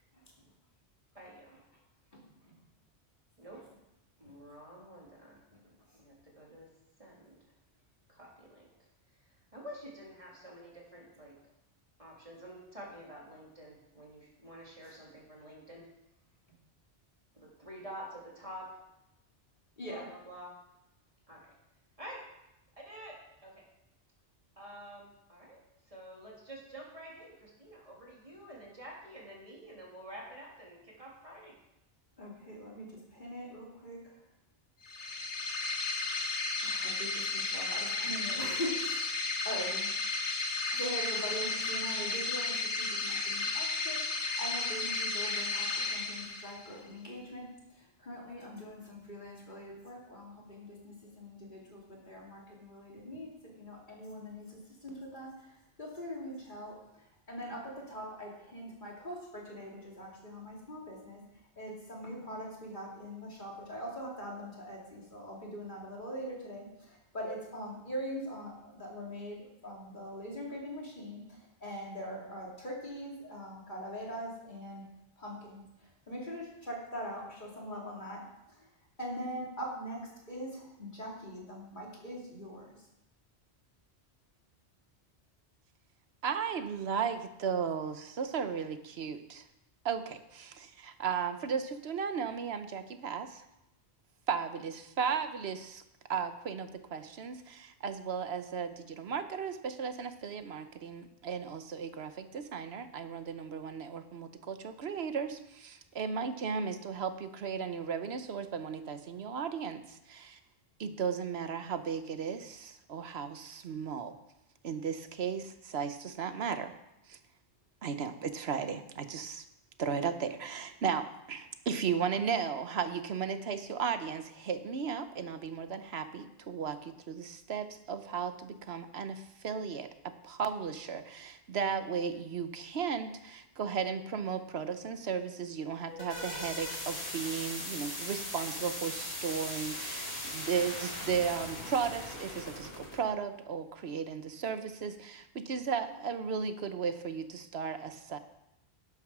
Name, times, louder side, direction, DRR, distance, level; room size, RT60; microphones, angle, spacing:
voice 1, 1.1-1.6 3.4-3.6 4.2-5.4 5.9-6.7 7.0-7.4 8.1-8.9 9.2-11.3 12.0-15.8 17.3-18.7 19.8-20.5 21.3-21.5 22.0-22.2 22.8-23.2 23.4-23.6 24.6-25.6 25.9-31.5, equal, 30° right, -3 dB, 3.2 m, -49 dB
voice 2, 2.1-2.6 4.2-4.3 19.8-20.1 32.2-34.1 36.6-39.1 39.4-39.9 40.7-47.5 47.8-61.2 61.6-74.9 75.2-78.6 79.0-82.8, equal, 45° left, -3 dB, 3.1 m, -42 dB
sound 1, 34.8-46.8, left 3 dB, 85° left, 1.8 m, -33 dB
voice 3, 86.2-89.4 89.8-93.4 94.3-95.8 96.1-110.4 110.8-114.2 114.6-116.7 117.1-117.2 117.8-119.4 119.8-148.2, right 6 dB, 70° right, 10 dB, 1.1 m, -35 dB
sound 2, 135.7-143.0, left 1 dB, 65° left, 3.8 m, -39 dB
11.0 x 8.0 x 6.1 m, 0.88 s
omnidirectional pair, 1.1 m